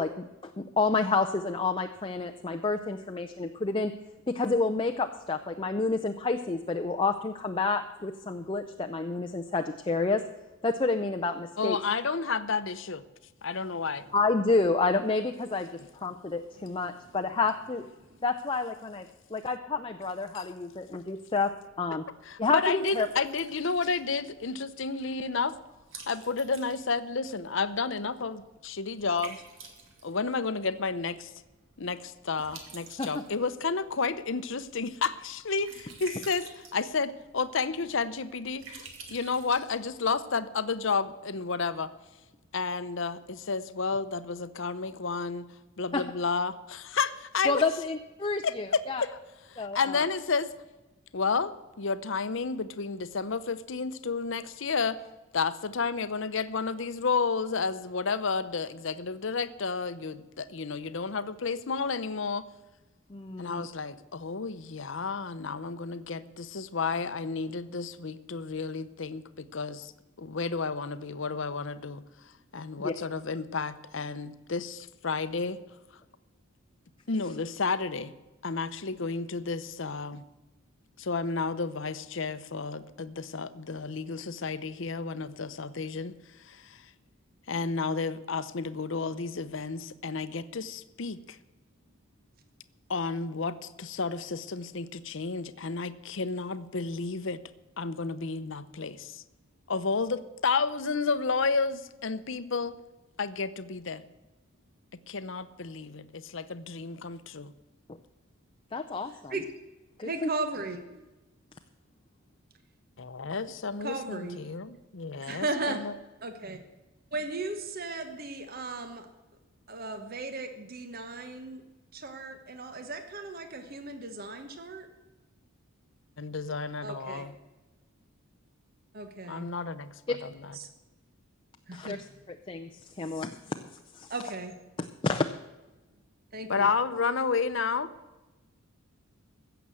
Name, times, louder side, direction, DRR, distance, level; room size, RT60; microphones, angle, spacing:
voice 1, 0.0-3.9 4.3-10.2 10.6-11.8 14.1-15.7 16.0-17.8 18.2-21.5 21.8-22.0 22.4-23.1 33.0-33.1 45.9-46.0 47.5-49.0 49.6-50.0 63.1-63.7 72.8-72.9 108.7-109.3 110.0-110.3 131.7-132.0 132.3-132.7 133.0-133.4 133.9-134.1 135.0-135.3, left 3 dB, 25° left, 5 dB, 0.5 m, -29 dB
voice 2, 11.6-13.0 13.4-14.1 20.3-20.5 22.2-25.6 26.1-29.4 30.0-31.3 31.8-41.9 42.5-45.5 45.8-47.6 48.4-49.2 49.5-50.5 51.1-55.0 55.3-62.5 63.4-69.9 70.2-75.6 77.1-78.1 78.4-80.2 81.0-86.9 87.5-91.4 92.9-97.4 97.8-99.2 99.7-102.8 103.2-104.0 104.9-107.5 113.0-115.9 126.2-127.3 129.2-130.5 136.5-137.9, left 4 dB, 60° left, 14 dB, 0.7 m, -31 dB
Liquid, 20.9-40.3, right 4 dB, 65° right, 2.4 m, -51 dB
voice 3, 109.1-109.5 110.0-111.0 113.8-114.4 115.3-115.8 116.2-116.6 117.1-119.1 119.7-121.6 121.9-124.9 126.8-127.2 128.9-129.5 130.5-130.7 131.7-132.0 134.1-134.5 136.3-136.7, right 2 dB, 45° right, 7 dB, 1.1 m, -36 dB
15.5 x 6.9 x 7.7 m, 1.1 s
head